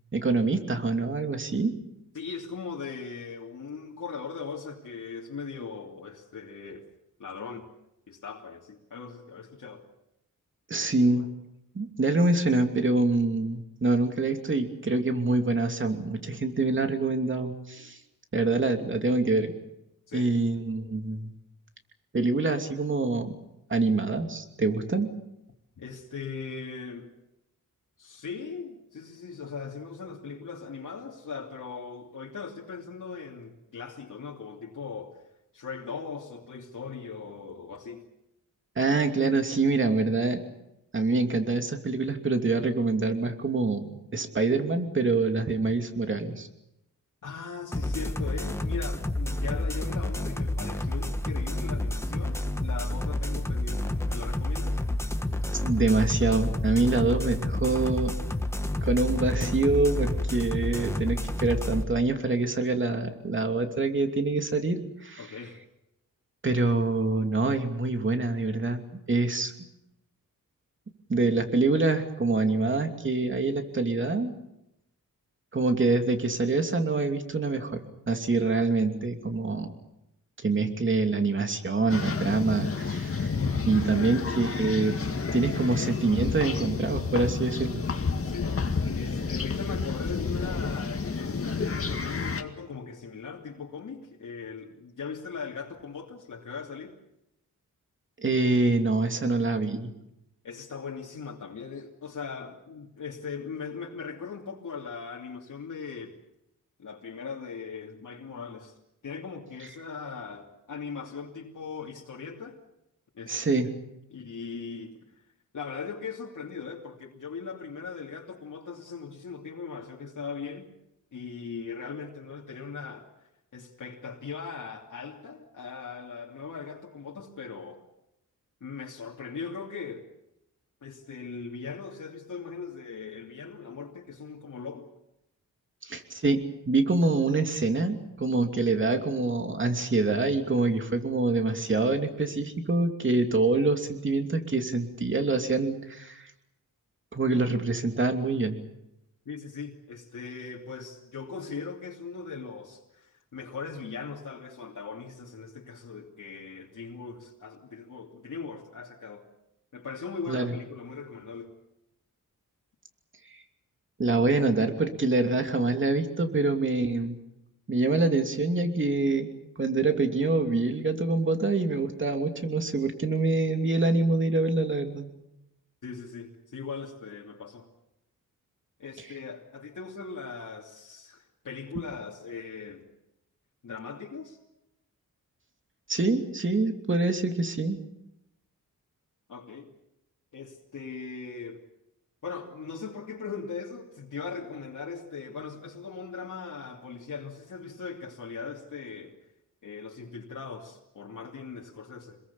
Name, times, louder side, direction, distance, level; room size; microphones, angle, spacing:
voice 1, 0.1-1.8 10.7-11.3 11.7-18.0 18.3-19.5 20.1-21.3 22.1-23.3 23.7-25.1 38.8-40.4 40.9-46.5 55.6-58.1 58.8-65.3 66.4-69.5 71.1-74.3 75.5-79.7 80.4-83.3 83.6-84.9 85.3-87.8 98.2-99.9 113.3-113.7 135.8-146.3 147.1-148.6 160.3-160.5 164.0-167.2 167.7-169.3 169.6-175.1 185.9-187.8, right 3 dB, 35° right, 2.8 m, -26 dB
voice 2, 2.1-6.8 7.2-7.7 8.1-9.9 10.8-11.2 20.1-20.3 25.8-27.1 28.0-35.2 35.5-38.0 47.2-54.8 65.2-65.6 83.8-84.5 88.2-88.6 88.9-96.9 100.4-106.2 106.8-108.7 109.0-112.6 113.1-113.6 114.1-115.2 115.5-120.7 121.1-123.1 123.5-127.8 128.6-130.1 130.8-134.9 149.2-159.3 159.7-161.6 175.8-177.7 178.8-182.9 183.6-184.4 189.3-189.7 190.3-191.6 192.2-199.1 199.6-202.2, left 5 dB, 65° left, 2.9 m, -39 dB
sound 1, 47.7-61.8, left 1 dB, 10° left, 1.5 m, -29 dB
sound 2, 81.9-92.4, left 4 dB, 40° left, 2.1 m, -30 dB
27.5 x 21.5 x 7.1 m
wide cardioid pair, 125°, 33 cm